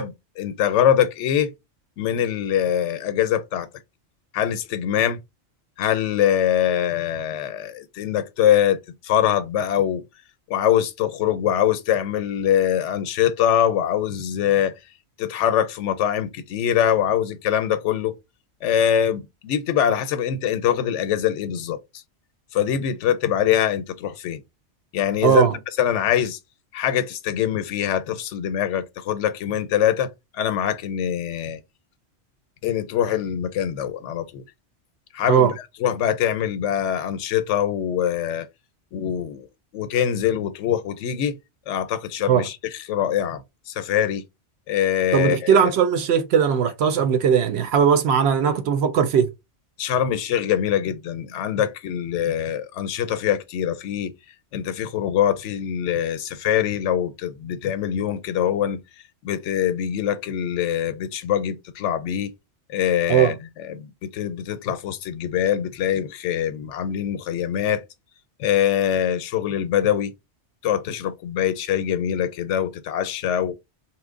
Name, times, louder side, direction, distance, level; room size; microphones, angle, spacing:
voice 1, 0.0-1.5 2.0-3.7 4.3-5.2 5.8-10.0 10.5-14.7 15.2-18.1 18.6-21.8 22.5-24.4 24.9-25.5 25.8-26.4 26.7-30.1 30.3-31.6 32.6-34.4 35.1-38.5 38.9-39.5 39.7-41.3 41.7-44.2 44.7-45.7 49.8-54.1 54.5-58.8 59.2-62.3 62.7-67.8 68.4-70.1 70.6-73.5, left 10 dB, 85° left, 0.9 m, -23 dB
voice 2, 25.2-25.5 35.3-35.5 42.3-42.4 45.1-49.3 63.1-63.3, right 7 dB, 70° right, 0.8 m, -18 dB
2.9 x 2.0 x 3.6 m
omnidirectional pair, 1.2 m